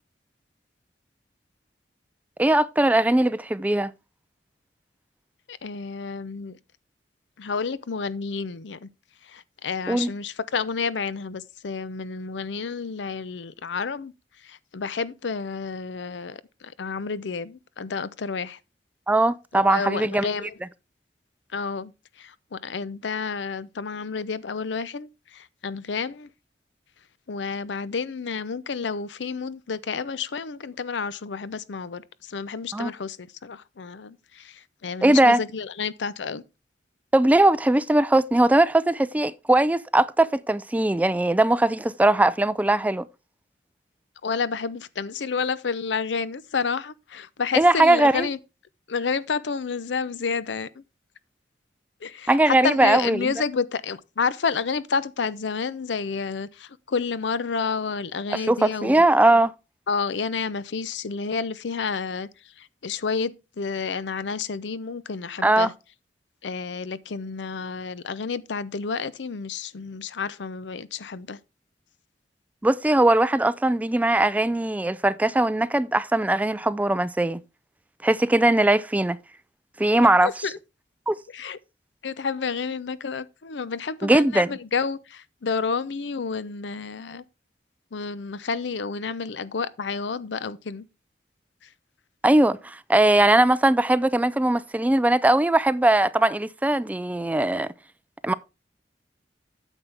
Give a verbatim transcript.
ايه اكتر الاغاني اللي بتحبيها؟ أم... هقولك مغنيين يعني. أه قولي. عشان مش فاكرة أغنية بعينها، بس من المغنيين الع- العرب بحب أه عمرو دياب، ده أكتر واحد. اه طبعا و- حبيبي الجمال وأنغام. جدا. اه وده طبعا عمرو دياب أول واحد. أنغام. وبعدين ممكن لو في مود كآبة شوية ممكن تامر عاشور، بحب أسمعه برضه، بس ما بحبش اه تامر حسني الصراحة. ما ما- ايه ماليش ده؟ مزاج للأغاني بتاعته أوي. طب ليه ما بتحبيش تامر حسني؟ هو تامر حسني تحسيه كويس اكتر في التمثيل، يعني دمه خفيف الصراحه، افلامه كلها حلوه. ولا بحبه في التمثيل ولا في الأغاني الصراحة. ايه ده؟ بحس حاجه غريبه. الأغاني الأغاني بتاعته ملزقة بزيادة يعني. حاجه حتى غريبه الميو... قوي، ايه الميوزك ده؟ بتاع، عارفة الأغاني بتاعته بتاعت زمان زي كل مرة، الأغاني اشوفك دي فيها أو اه. اه يا أنا يا مفيش، اللي هي اللي فيها شوية آه، نعناشة، دي ممكن أحبها. اه آه، لكن آه، الأغاني بتاعت دلوقتي مش مش عارفة، ما بقتش أحبها. بصي، هو الواحد اصلا بيجي معاه اغاني الفركشه والنكد احسن من اغاني الحب والرومانسيه. تحسي كده ان العيب فينا؟ في ايه؟ معرفش. بتحب أغاني النكد أكتر؟ بنحب بقى جدا. نعمل جو درامي ون... ونخلي ونعمل أجواء عياط بقى وكده. ايوه. آه يعني انا مثلا بحب كمان في الممثلين البنات قوي، بحب آه، طبعا اليسا دي. آه،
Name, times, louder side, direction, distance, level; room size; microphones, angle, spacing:
voice 1, 2.4-3.9 9.9-10.1 19.1-20.3 32.7-32.9 35.0-35.4 37.1-43.1 47.5-48.3 52.3-53.3 58.5-59.5 65.4-65.7 72.6-77.4 78.0-79.2 79.8-80.3 81.1-81.2 84.0-84.5 92.2-97.7 98.2-98.3, right 1 dB, 10° right, 0.3 m, -20 dB
voice 2, 5.5-6.6 7.4-8.9 9.2-14.1 14.4-18.6 19.5-20.6 21.5-21.9 22.2-26.3 27.3-36.4 44.2-48.4 48.9-50.8 52.0-59.0 59.9-62.3 62.6-65.7 66.4-71.4 80.2-80.6 81.3-81.6 82.0-87.2 87.9-90.9, left 5 dB, 80° left, 0.6 m, -30 dB
9.2 x 7.2 x 3.4 m
head